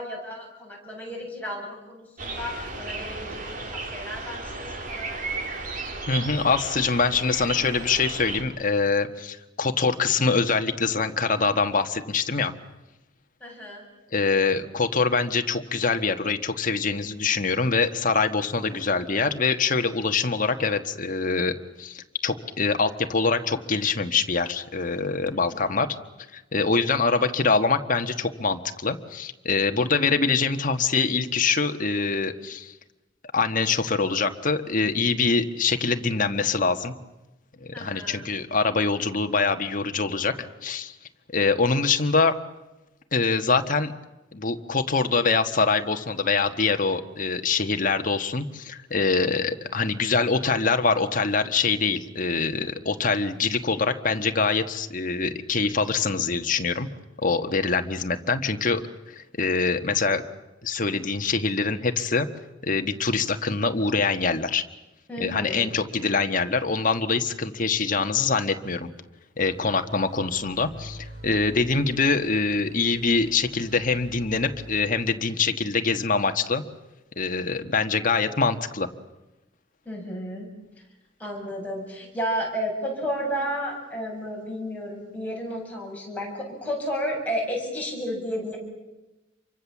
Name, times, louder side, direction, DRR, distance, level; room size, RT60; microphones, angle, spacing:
voice 1, 0.0-4.5 4.9-5.2 13.4-13.8 25.3-25.8 37.7-38.3 65.1-65.7 79.9-80.5 81.2-88.6, equal, 10° left, -2 dB, 7.6 m, -32 dB
Forest Wind, 2.2-8.4, right 3 dB, 45° right, 3.1 m, -34 dB
voice 2, 6.1-12.5 14.1-25.9 26.3-32.7 33.3-36.9 37.6-40.9 41.3-42.3 43.1-43.9 44.3-56.9 57.2-60.2 60.6-62.3 62.6-64.6 65.2-68.9 69.4-76.6 77.2-78.9, left 4 dB, 45° left, 7 dB, 1.4 m, -24 dB
sound 1, 69.5-74.9, equal, 75° right, 3.4 m, -44 dB
28.5 x 24.5 x 7.3 m, 1.0 s
head